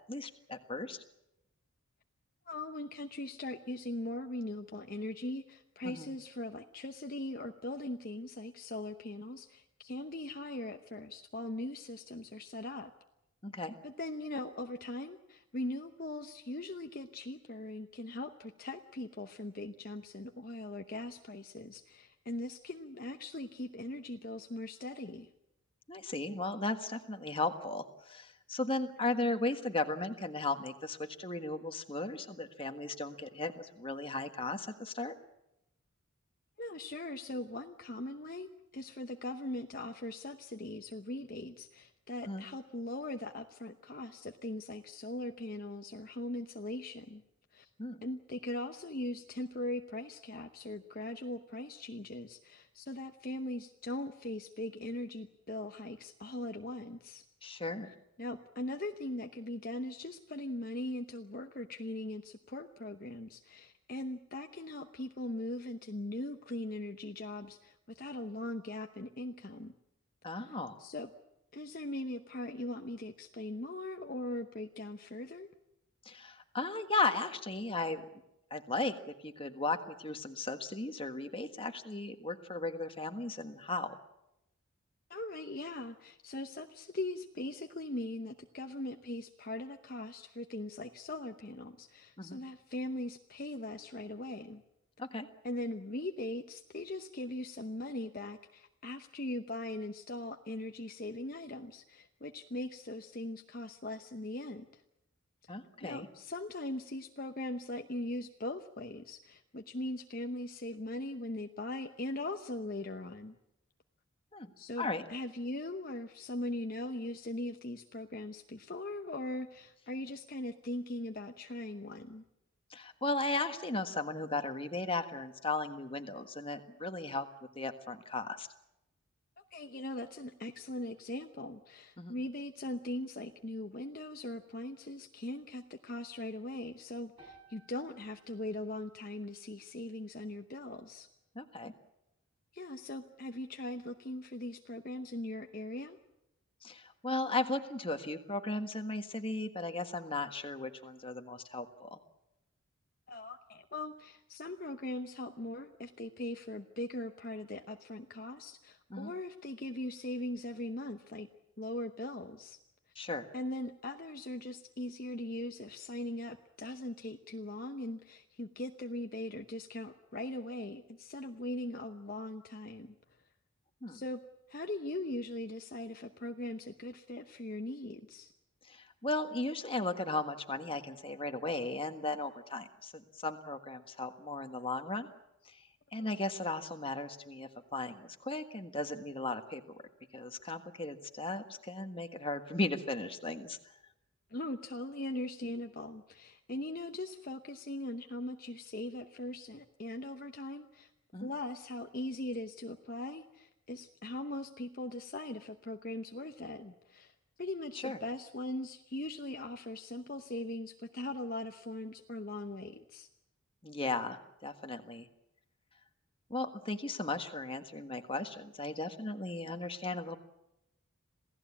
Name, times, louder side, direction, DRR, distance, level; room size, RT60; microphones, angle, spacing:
voice 1, 0.1-1.0 5.8-6.1 13.4-13.7 25.9-35.1 42.2-42.4 47.8-48.0 57.4-58.0 70.2-70.8 76.0-78.0 78.5-79.0 79.2-84.0 92.2-92.4 95.0-95.3 105.5-106.1 114.3-114.5 114.8-115.0 122.7-127.3 127.5-128.5 132.0-132.1 141.3-141.7 146.6-152.0 158.9-159.1 162.9-163.3 173.8-174.0 178.6-185.1 185.4-189.8 190.1-193.7 201.1-201.3 207.7-208.0 213.6-215.1 216.3-220.2, left 2 dB, 25° left, 7 dB, 1.5 m, -36 dB
voice 2, 2.5-12.9 13.8-25.3 29.2-29.3 36.6-47.2 47.5-47.7 48.0-57.2 58.2-69.7 70.4-71.1 71.5-75.5 85.1-94.6 95.4-104.8 105.4-105.5 105.8-113.3 114.6-122.2 129.5-141.1 142.5-146.0 153.1-161.3 161.6-162.6 163.3-172.9 173.9-174.2 174.5-178.3 186.0-186.2 194.3-200.9 201.2-213.1, left 1 dB, 40° left, 5 dB, 0.9 m, -40 dB
sound 1, 137.2-141.3, right 3 dB, 25° right, 5.3 m, -63 dB
27.5 x 17.0 x 8.5 m, 0.87 s
head